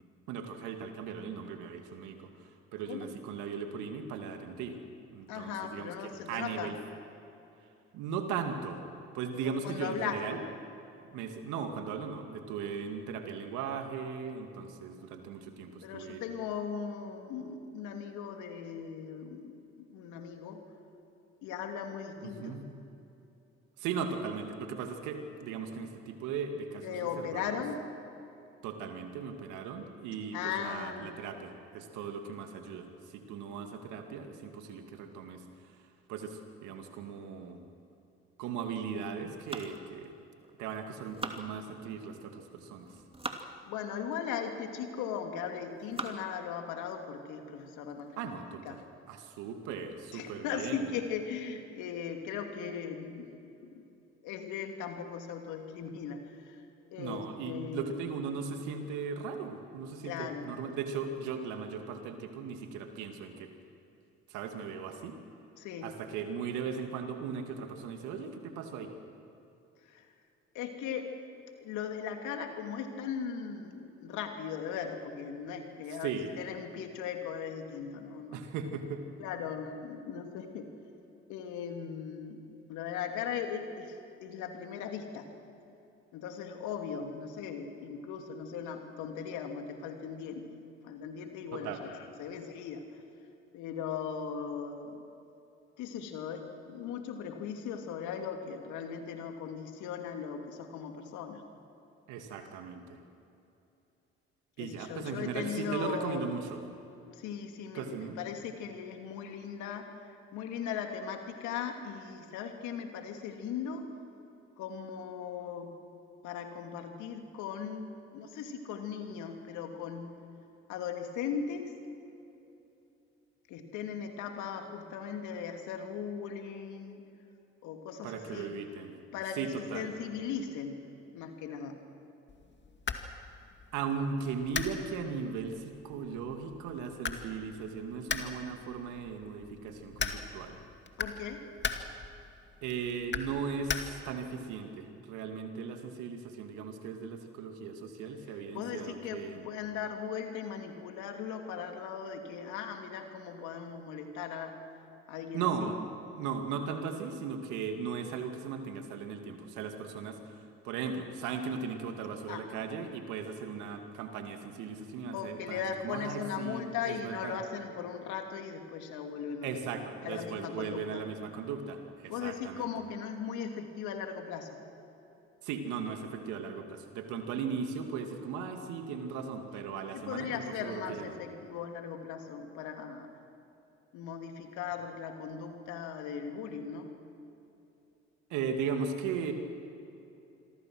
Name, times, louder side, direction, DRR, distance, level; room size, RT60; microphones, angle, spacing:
voice 1, 0.3-4.8 5.1-6.8 7.9-8.8 9.1-10.4 11.1-16.2 22.2-22.7 23.8-27.6 28.6-35.4 36.1-37.6 38.4-40.1 40.6-43.0 48.2-48.8 49.1-50.9 57.0-63.5 64.3-65.1 65.8-68.9 76.0-76.3 78.3-79.0 91.5-91.8 102.1-103.0 104.6-106.6 107.7-108.2 128.0-128.9 129.3-129.9 133.7-140.6 142.6-149.4 155.3-155.9 156.1-160.4 160.6-167.4 169.4-172.7 175.4-181.2 188.3-189.3, right 6 dB, 70° right, 5 dB, 2.5 m, -37 dB
voice 2, 5.3-6.7 9.4-10.2 15.8-19.5 19.8-20.6 21.4-22.6 26.8-27.9 30.3-31.1 43.7-48.3 48.6-48.8 50.1-53.3 53.6-53.8 54.2-56.6 56.9-58.0 60.0-60.5 65.6-65.9 69.8-70.1 70.5-71.1 71.6-78.4 79.2-80.7 81.3-82.4 82.7-85.3 86.1-90.5 90.8-92.8 93.5-95.0 95.8-101.4 102.3-102.7 104.6-106.2 107.1-109.9 110.3-113.9 114.6-115.7 116.2-120.1 120.7-121.7 123.5-127.0 127.6-128.6 129.1-130.8 131.1-131.8 141.0-141.4 148.5-154.6 155.1-155.7 162.3-162.4 165.1-169.5 170.0-171.0 172.1-174.6 179.9-183.1 183.9-186.9, left 7 dB, 70° left, 4 dB, 2.8 m, -38 dB
sound 1, 39.3-40.6 40.9-42.1 42.7-43.5 44.1-44.2 45.0-45.3 45.7-46.4 46.9-47.0 47.4-47.5 47.9-48.2, right 2 dB, 20° right, 2.8 m, -42 dB
sound 2, 132.3-144.3, left 5 dB, 35° left, 2.2 m, -40 dB
27.0 x 22.5 x 6.3 m, 2.8 s
hypercardioid pair, 55°, 31 cm